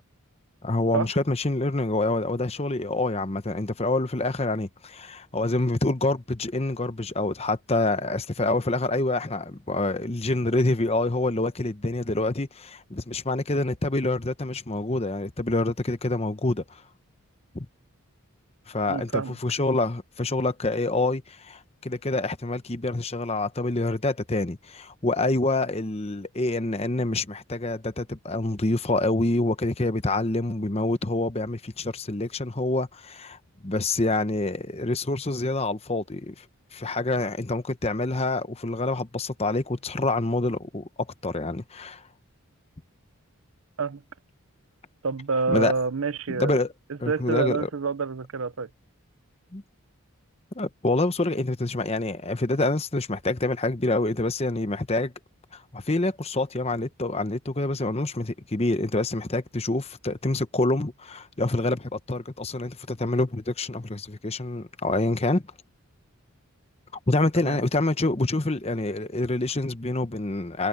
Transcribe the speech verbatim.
هو صح؟ مشكله ماشين ليرنينج هو هو ده شغل اي اي عامه. انت في الاول وفي الاخر يعني هو زي ما بتقول جاربج ان جاربج اوت حتى. اصل في الاول وفي الاخر ايوه احنا الجنريتيف اي اي هو اللي واكل الدنيا دلوقتي. بس مش معنى كده ان التابيلار داتا مش موجوده، يعني التابيلار داتا كده كده موجوده. مم، فانت في فاهم. في شغلك في شغلك كاي اي كده كده احتمال كبير تشتغل على تابيلار داتا تاني. وايوه ال إيه إن إن مش محتاجه داتا تبقى نظيفه قوي، هو كده كده بيتعلم وبيموت، هو بيعمل فيتشر سيلكشن هو. بس يعني ريسورسز زيادة على الفاضي في حاجة انت ممكن تعملها، وفي الغالب هتبسط عليك وتسرع الموديل اكتر يعني. فاهمك. طب ما ده آه، ماشي. ده آه، بقى ازاي الداتا ده اناليسيز اقدر اذاكرها طيب؟ والله بص لك، انت مش مع- يعني في داتا اناليست مش محتاج تعمل حاجه كبيره قوي، انت بس يعني محتاج في ليه كورسات ياما على النت على النت وكده، بس الموضوع مش مت- كبير. انت بس محتاج تشوف ت- تمسك كولوم. لو في الغالب هيبقى التارجت اصلا انت المفروض تعمله بريدكشن او كلاسيفيكيشن او ايا كان، وتعمل تاني تمام. وتعمل تشوف وتشوف ال- يعني الريليشنز بينه وبين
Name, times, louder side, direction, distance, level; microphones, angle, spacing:
voice 1, 0.6-16.8 17.5-17.7 18.7-36.4 36.7-40.9 41.2-42.0 45.5-45.7 46.4-46.7 47.0-47.7 49.5-49.6 50.5-55.1 55.5-65.4 67.1-70.7, left 2 dB, 30° left, 0.9 m, -27 dB
voice 2, 18.9-19.4 43.8-44.0 45.0-46.6 47.1-48.7 67.4-67.6, right 4 dB, 65° right, 0.7 m, -27 dB
head